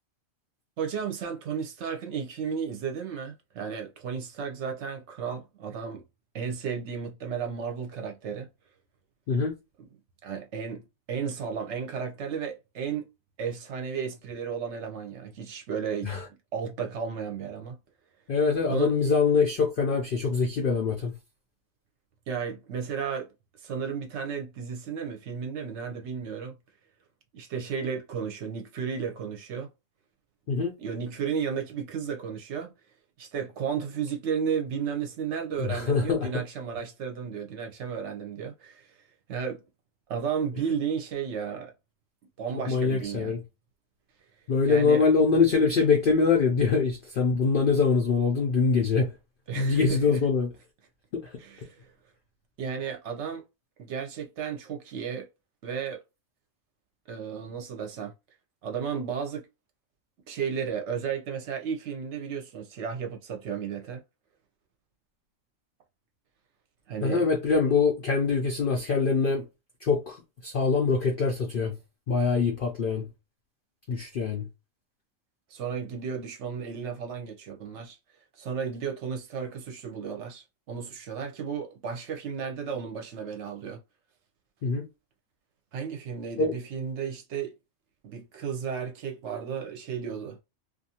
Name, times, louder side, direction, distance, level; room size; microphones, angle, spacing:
voice 1, 0.8-6.0 6.3-8.5 9.8-9.9 10.2-13.0 13.4-16.1 16.5-17.8 18.7-19.1 22.3-23.3 23.6-26.5 27.3-29.7 30.8-32.7 33.2-38.9 39.3-39.6 40.1-41.7 42.4-43.3 44.7-45.0 49.5-50.2 51.4-51.8 52.6-53.4 53.8-55.3 55.6-56.0 57.1-58.1 58.6-59.5 60.3-64.0 66.9-67.3 75.5-78.0 78.4-83.8 85.7-87.5 88.0-90.4, right 7 dB, 65° right, 0.8 m, -33 dB
voice 2, 18.3-21.1 30.5-30.7 35.7-36.3 42.7-43.4 44.5-49.1 49.5-50.5 51.1-51.2 67.0-69.4 69.8-71.8 72.1-73.1 73.9-74.5 84.6-84.8 86.4-86.5, left 4 dB, 70° left, 0.5 m, -24 dB
2.5 x 2.3 x 2.7 m
omnidirectional pair, 1.4 m